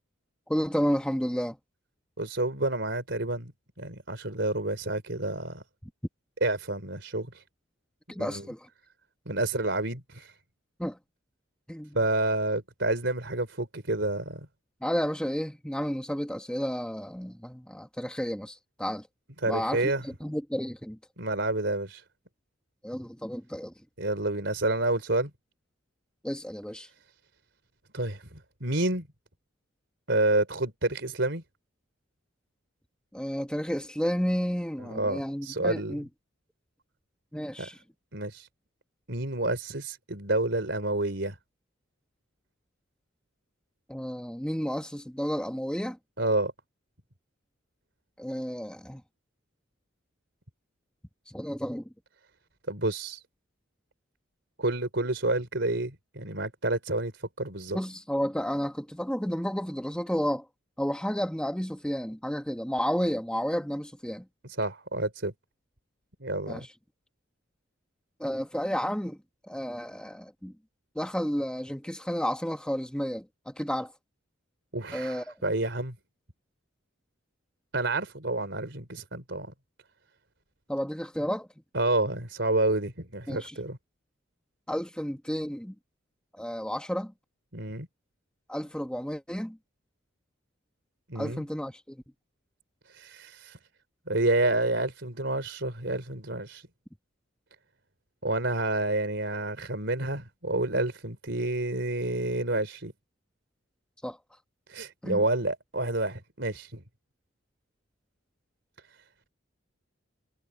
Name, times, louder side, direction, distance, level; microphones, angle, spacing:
voice 1, 0.5-1.6 8.1-8.7 10.8-11.0 11.7-12.0 14.8-19.1 19.5-21.0 22.8-23.7 26.2-26.9 33.1-36.1 37.3-37.8 43.9-46.0 48.2-49.0 51.3-51.9 57.7-60.4 60.8-64.2 66.5-66.7 68.2-69.2 69.4-70.5 70.9-73.9 74.9-75.2 80.7-81.5 83.3-83.6 84.7-85.7 86.3-87.1 88.5-89.6 91.1-92.0 104.0-104.2 105.0-105.2, equal, 5° left, 1.5 m, -31 dB
voice 2, 2.2-3.5 3.8-5.6 6.4-7.4 8.2-8.4 9.3-10.3 11.9-14.5 19.4-20.0 21.2-22.0 24.0-25.3 27.9-29.1 30.1-31.4 34.8-36.0 37.6-37.7 38.1-38.5 39.1-41.3 46.2-46.5 52.7-53.2 54.6-57.1 57.4-57.8 64.6-65.3 66.2-66.7 74.7-75.9 77.7-79.5 81.7-83.8 87.5-87.9 91.1-91.4 92.9-93.6 94.1-96.6 98.2-102.9 104.7-106.8, right 2 dB, 60° right, 4.4 m, -29 dB
head